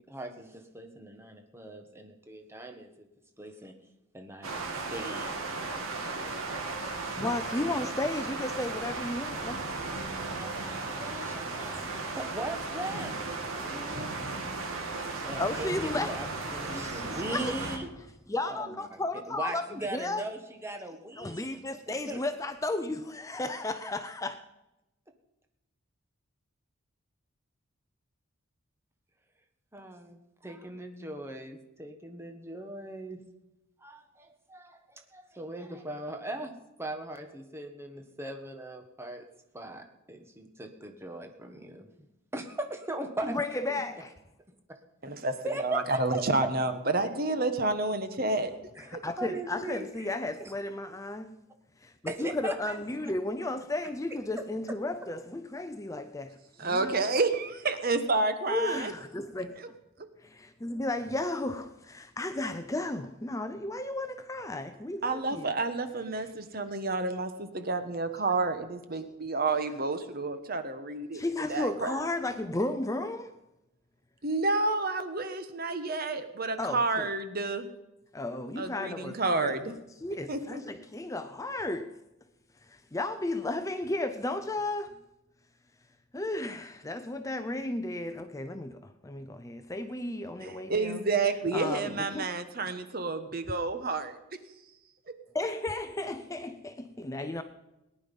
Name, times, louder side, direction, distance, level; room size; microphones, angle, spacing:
voice 1, 0.1-3.1 3.4-3.7 4.1-4.6 4.9-5.3 7.7-7.9 10.4-11.9 12.2-13.2 13.5-14.2 15.0-16.3 16.5-17.9 18.5-19.0 19.3-21.6 21.9-22.2 29.7-33.2 33.8-39.3 39.5-41.9 42.3-43.4 43.7-43.8 44.7-44.8 45.4-46.5 48.8-50.1 50.4-50.5 52.1-52.8 54.7-54.8, right 1 dB, 10° right, 1.2 m, -39 dB
sound 1, 4.4-17.8, right 3 dB, 90° right, 2.2 m, -35 dB
voice 2, 6.5-9.9 15.4-16.3 16.8-17.0 17.3-17.5 18.3-20.2 21.2-24.4 43.2-44.1 48.9-51.4 51.8-57.0 58.5-59.6 60.2-65.5 66.2-66.3 71.1-73.3 76.6-77.1 78.1-79.7 80.0-82.0 82.6-85.1 86.1-91.0 91.5-92.3 95.3-97.4, left 2 dB, 15° left, 0.5 m, -34 dB
voice 3, 45.0-48.5 48.9-49.0 56.6-58.9 65.0-71.2 71.5-71.9 74.2-77.6 78.6-79.6 80.3-80.6 90.4-94.1, right 3 dB, 45° right, 1.1 m, -30 dB
18.5 x 10.5 x 5.4 m
head